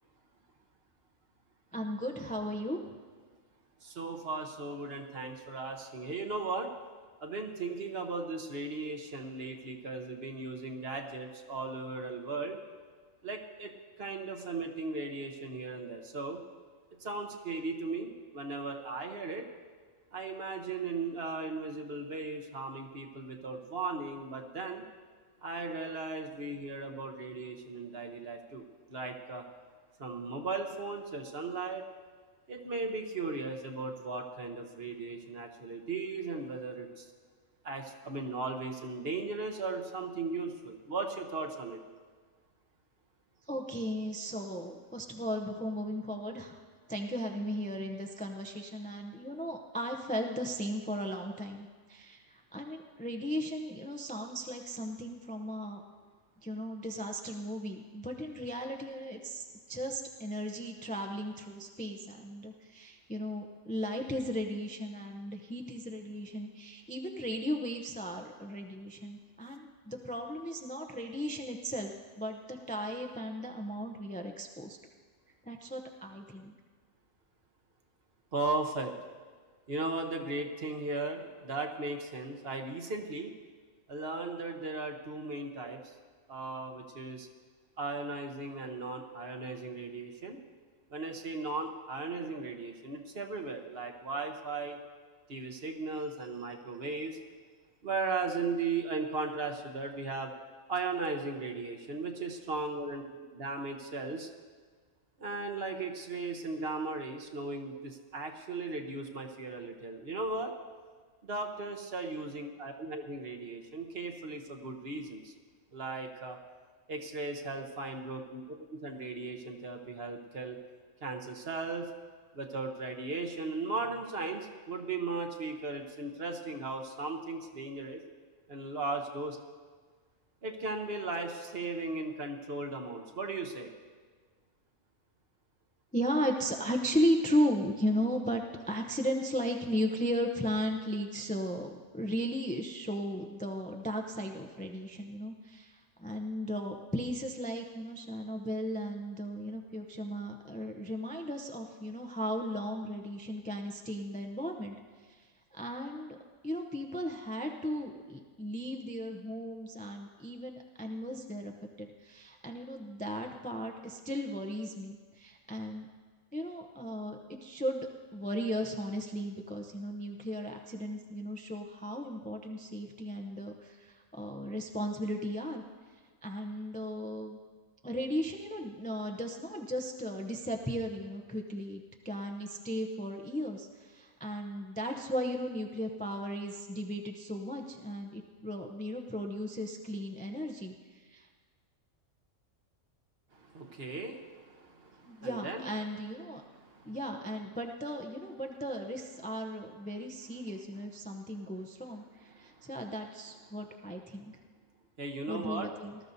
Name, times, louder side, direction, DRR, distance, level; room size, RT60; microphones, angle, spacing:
voice 1, 1.7-2.8 43.5-46.6 46.9-55.8 56.4-71.9 72.2-74.8 75.4-76.5 135.9-154.8 155.2-155.3 155.6-156.2 156.4-161.5 161.8-165.9 166.3-175.6 176.2-177.4 177.8-190.8 191.0-191.3 195.1-196.4 196.8-204.3 205.3-206.0, equal, 10° left, 3 dB, 0.4 m, -36 dB
voice 2, 3.8-6.7 7.2-12.6 13.2-13.7 14.0-16.4 17.0-19.5 20.1-24.8 25.4-28.6 28.9-29.5 30.0-31.8 32.5-37.1 37.6-41.8 78.3-78.9 79.7-83.3 83.9-85.9 86.3-87.3 87.8-90.4 90.9-94.8 95.3-97.2 97.8-100.3 100.7-103.0 103.3-104.3 105.2-110.5 111.2-115.3 115.7-116.4 116.9-118.4 118.7-120.6 121.0-121.9 122.3-128.0 128.5-129.4 130.4-133.7 193.3-195.6 196.4-197.0 201.1-201.2 202.3-202.7 205.0-205.7, right 3 dB, 50° right, 3 dB, 1.1 m, -37 dB
19.5 x 13.0 x 2.7 m, 1.5 s
omnidirectional pair, 1.4 m